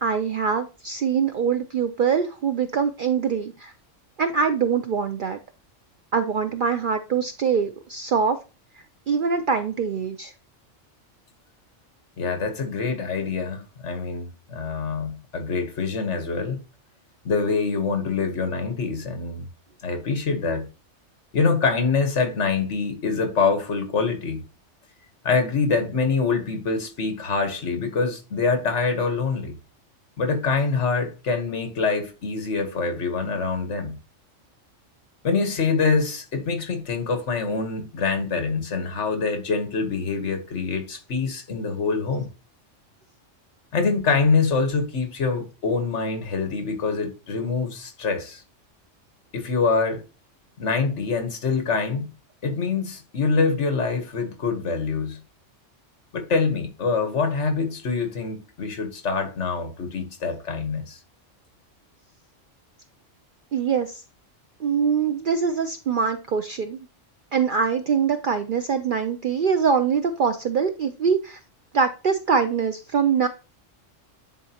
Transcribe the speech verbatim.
I have seen old people who become angry, and I don't want that. I want my heart to stay soft even at tiny age. Yeah, that's a great idea. I mean, uh, a great vision as well. The way you want to live your nineties, and I appreciate that. You know, kindness at ninety is a powerful quality. I agree that many old people speak harshly because they are tired or lonely. But a kind heart can make life easier for everyone around them. When you say this, it makes me think of my own grandparents and how their gentle behavior creates peace in the whole home. I think kindness also keeps your own mind healthy because it removes stress. If you are ninety and still kind, it means you lived your life with good values. But tell me, uh, what habits do you think we should start now to reach that kindness? Yes, mm, this is a smart question. And I think the kindness at ninety is only the possible if we practice kindness from now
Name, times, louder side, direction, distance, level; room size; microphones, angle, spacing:
voice 1, 0.0-3.7 4.2-5.4 6.1-8.4 9.1-10.3 63.5-64.0 64.6-66.9 67.3-71.4 71.7-73.3, right 6 dB, 60° right, 0.5 m, -23 dB
voice 2, 12.2-16.6 17.2-19.5 19.8-20.7 21.3-24.4 25.2-29.5 30.2-34.0 35.2-42.3 43.7-48.4 49.3-50.0 50.6-52.1 52.4-55.2 56.1-61.0, left 4 dB, 65° left, 1.5 m, -25 dB
10.0 x 3.9 x 2.8 m
omnidirectional pair, 1.3 m